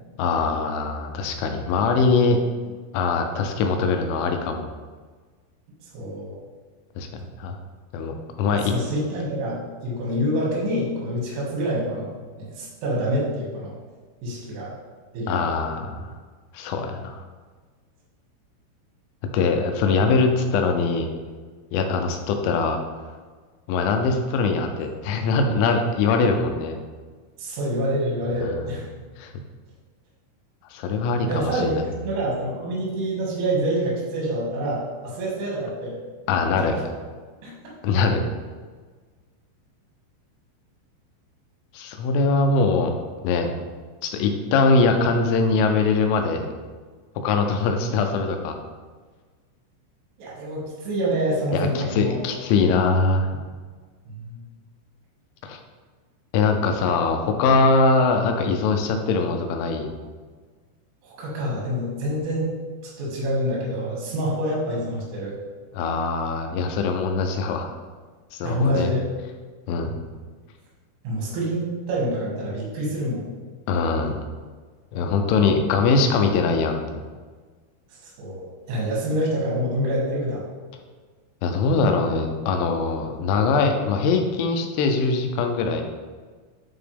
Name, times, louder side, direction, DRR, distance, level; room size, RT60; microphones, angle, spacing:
voice 1, 0.2-2.4 2.9-4.7 7.0-7.6 7.9-8.7 15.3-16.1 16.5-17.2 19.3-21.1 21.7-22.8 23.7-26.8 28.4-28.7 29.2-29.3 30.7-31.8 36.3-36.7 37.8-38.2 41.7-42.9 43.2-43.5 44.0-46.5 47.2-48.5 51.5-53.3 55.4-55.6 56.3-59.9 65.7-67.7 68.3-68.9 69.7-69.9 73.7-74.1 74.9-76.8 81.4-85.8, left 4 dB, 80° left, 5 dB, 3.1 m, -22 dB
voice 2, 5.9-6.4 8.5-12.1 12.4-13.7 14.2-14.7 15.1-15.5 27.4-28.8 31.3-31.8 32.0-36.0 36.3-36.8 37.4-37.7 50.2-52.2 54.1-54.4 61.0-62.5 62.8-65.4 68.4-69.1 69.8-70.0 71.0-71.6 71.9-73.3 78.0-80.4, equal, 80° right, -5 dB, 4.6 m, -26 dB
11.0 x 3.9 x 3.5 m, 1.5 s
omnidirectional pair, 5.8 m